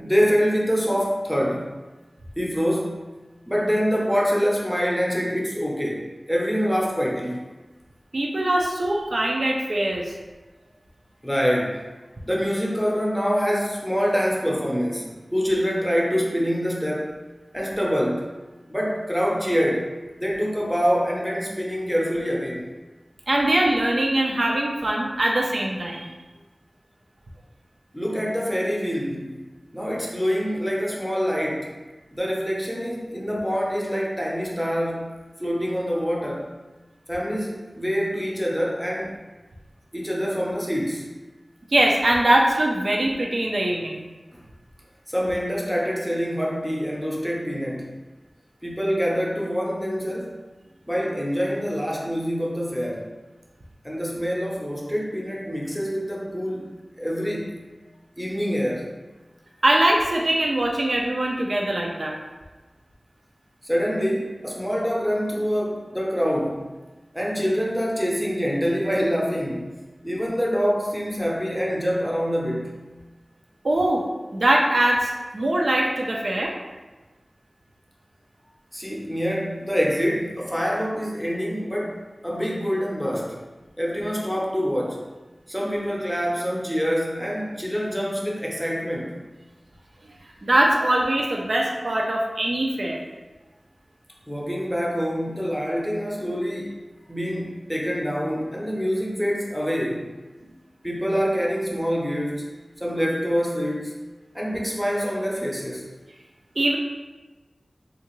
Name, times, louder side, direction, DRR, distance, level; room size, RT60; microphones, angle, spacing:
voice 1, 0.0-1.7 2.4-3.1 3.5-7.4 11.2-11.8 12.2-17.2 17.5-18.3 18.7-19.9 20.2-22.7 27.9-29.4 29.7-31.7 32.1-36.5 37.1-39.2 39.9-41.0 45.1-47.9 48.6-50.3 50.9-53.1 53.8-57.6 58.2-58.9 63.6-66.7 67.1-69.8 70.0-72.8 78.7-83.4 83.8-85.0 85.5-89.1 94.3-96.8 97.1-100.1 100.8-102.5 102.8-103.9 104.3-105.9, equal, ahead, -4 dB, 0.7 m, -25 dB
voice 2, 8.1-10.1 23.3-26.1 41.7-44.1 59.6-62.2 73.6-74.0 74.3-76.5 90.4-93.0 106.6-106.8, right 1 dB, 70° right, 0 dB, 0.5 m, -22 dB
3.5 x 2.4 x 3.0 m, 1.2 s
wide cardioid pair, 65°, 0 cm